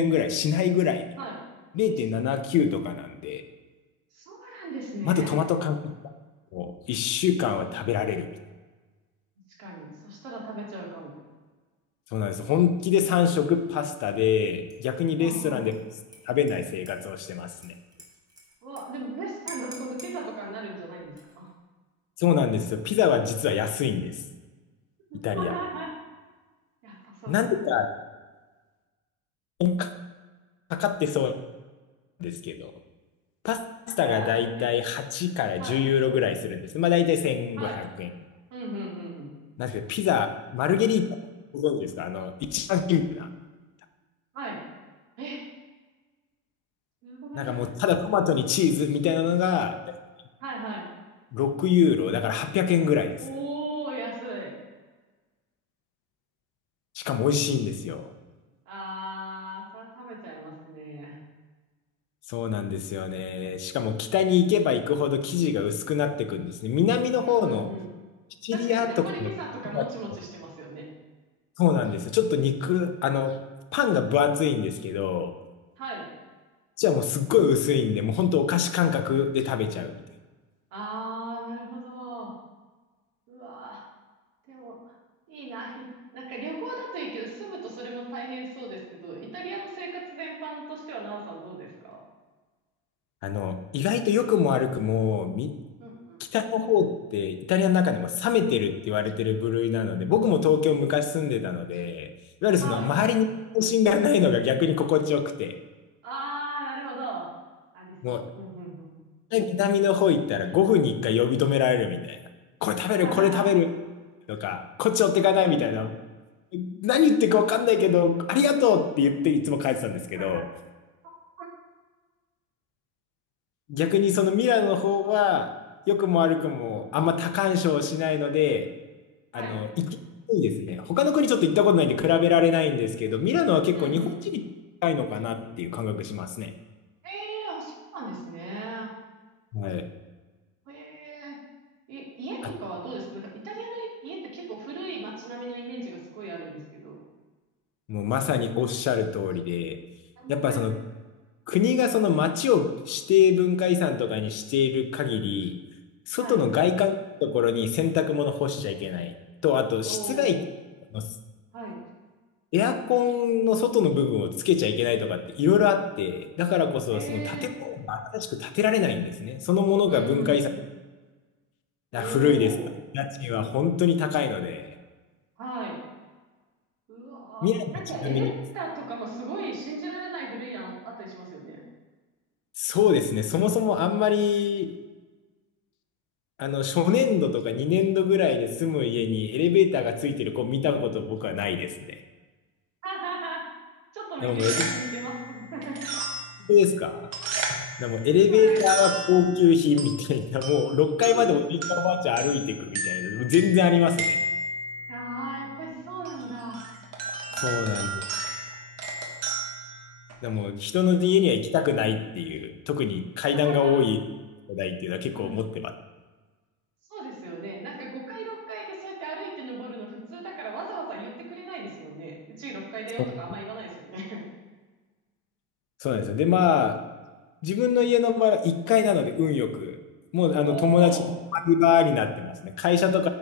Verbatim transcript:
ぐらいしないぐらい、はい、ゼロてんななきゅうとかなんで、そうなんですね。まだトマト缶をいっしゅうかんは食べられるみたいな。確かに、そしたら食べちゃうかも。そうなんです。本気でさん食パスタで、逆にレストランで食べない生活をしてますね。うわ、でもベスさんがそのピザとかになるんじゃないんですか？そうなんですよ。ピザは実は安いんです。イタリア。やっぱそうなんでかかかかってそうですけど、パスタがだいたいはちからじゅうユーロぐらいするんです。まあだいたいせんごひゃくえん。うんうんうん。なんですけど、ピザ、マルゲリータ、ご存知ですか？あの、一番シンプルな。はい。え、なんかもう、ただトマトにチーズみたいなのがはいはい。ろくユーロ、だからはっぴゃくえんぐらいです。おー、安い。しかも美味しいんですよ。あー、それ食べちゃいますね。そうなんですよね。しかも北に行けば行くほど生地が薄くなってくるんですね。南の方うんうのん。シチ確リかに、アとかのナポリピザとかもちもちしてますよね。そうなんですよ。ちょっと肉、あの、パンが分厚いんですけど、はい。じゃあもうすっごい薄いんで、もうほんとお菓子感覚で食べちゃうみたいな。あー、なるほど。うわー、でも、いいな。なんか旅行だといいけど、住むとそれも大変そうですけど、イタリアの生活全般としては、ナオさんどうですか？あの、意外と良くも悪くも、み、うんうん。北の方ってイタリアの中でも冷めてるって言われてる部類なので、僕も東京昔住んでたので、いわゆるそのはい。周りに関心がないのが逆に心地よくて、あー、なるほど。ありそう。うんもう、うんうん。南の方行ったらごふんにいっかい呼び止められるみたいな。これ食べる、これ食べるとか、こっち追ってかないみたいな。何言ってるか分かんないけど、ありがとうって言っていつも帰ってたんですけど、逆にそのミラノの方は、良くも悪くもあんま多干渉しないので、あの、はい。行きやすいですね。他の国ちょっと行ったことないんで比べられないんですけど、ミラノは結構日本うんうん。人に近いのかなっていう感覚しますね。ええー、あ、そうなんですね。はい。えええ、家とかはどうですか？なんかイタリアの家って結構古い街並みのイメージがすごいあるんですけど。もうまさにおっしゃる通りで、やっぱその国がその街を指定文化遺産とかにしている限り、外のはい。外観のところに洗濯物干しちゃいけない。と、あと室おー、外のはい。エアコンの外の部分をつけちゃいけないとかっていろいろあって、だからこそその建え物が新しく建てられないんですね。そのものがうんうん。文化遺産。だ古いです。おー、家賃は本当に高いので、はい。うわー、なん宮城ちかエレベーなみにターとかもすごい信じられない古いのあったりしますよね。そうですね、そもそもあんまり、あの、初年度とかにねんどぐらいで住む家にエレベーターがついてる子見たこと僕はないですね。ちょっとでももうエレ、メキシコに似てます。本当ですか？でもエレベーターは高級品みたいな、もうろっかいまでおじいちゃんおばあちゃん歩いていくみたいな、もう全然ありますね。ああ、やっぱりそうなんだ。そうなんです。でも人の家には行きたくないっていう、特に階段が多い世代っていうのは結構思ってます。そうですよね。なんかごかい、ろっかいでそうやって歩いて登るの普通だからわざわざ言ってくれないですもんね。うちろっかいだよとかあんま言わないですよね。そうなんですよ。で、まあ、自分の家の場合はいっかいなので運よく、もうあのお友達のお。相場になってますね。会社とか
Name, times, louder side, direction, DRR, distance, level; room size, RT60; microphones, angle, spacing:
voice 1, 0.0-1.1 1.7-3.4 5.0-5.8 6.5-8.3 12.1-15.8 16.3-17.7 22.2-24.2 25.2-25.5 27.3-27.9 29.6-29.9 30.7-31.3 32.2-32.7 33.4-33.6 33.9-38.1 39.6-40.3 40.5-41.1 41.5-43.3 47.4-50.0 51.3-53.2 57.0-58.1 62.3-67.7 68.4-69.3 69.7-69.9 71.6-73.4 73.7-75.3 76.8-80.0 93.2-95.5 96.3-102.1 102.4-103.3 103.5-105.6 108.0-108.3 109.3-112.2 112.6-113.7 114.3-115.9 116.5-120.4 123.7-125.5 125.9-128.7 129.3-129.9 130.3-134.4 134.8-136.5 139.5-139.9 147.9-149.8 150.3-150.8 151.5-155.6 156.1-159.1 159.4-160.4 160.9-161.1 162.5-170.5 171.9-172.6 172.9-174.7 177.4-177.6 178.0-178.3 182.6-184.8 186.4-192.0 194.2-194.7 196.5-197.1 197.8-204.2 207.4-208.1 210.2-214.0 214.5-215.7 225.8-226.8 227.4-229.8 230.1-233.1, left 9 dB, 60° left, 9 dB, 0.7 m, -24 dB
voice 2, 4.1-5.3 7.5-7.7 9.6-11.1 15.2-15.7 18.6-21.5 25.1-25.9 26.8-27.4 34.0-34.7 35.6-35.8 37.6-37.9 38.5-39.3 44.3-44.6 45.2-45.4 47.0-47.7 50.4-50.9 53.2-54.5 58.7-61.2 67.2-67.9 68.5-70.9 75.8-76.1 80.7-82.3 83.3-83.8 84.5-84.9 85.3-85.9 86.1-92.0 95.8-96.2 102.6-102.9 106.0-107.3 107.7-109.0 113.0-113.5 115.4-115.8 120.1-120.4 121.4-121.5 129.3-129.6 133.7-134.2 137.0-138.9 140.7-141.4 141.9-147.0 150.2-150.6 156.2-156.4 159.8-160.4 161.5-161.8 166.9-167.5 169.9-170.6 171.9-172.7 175.4-175.8 176.9-181.6 192.8-193.4 193.9-195.9 198.3-198.6 200.8-201.4 204.9-206.6 207.3-207.9 213.3-213.8 215.1-215.3 216.9-224.2 230.4-231.1, right 2 dB, 80° right, -3 dB, 2.5 m, -36 dB
Dishes pots and pans / Liquid, 14.7-15.0 15.3-18.8 19.1-19.2 19.5-20.1 21.0-21.5, right 1 dB, 10° right, 1.1 m, -47 dB
sound 1, 194.2-210.4, right 2 dB, 45° right, 1.2 m, -34 dB
8.7 x 3.9 x 4.8 m, 1.3 s
cardioid pair, 145°, 35 cm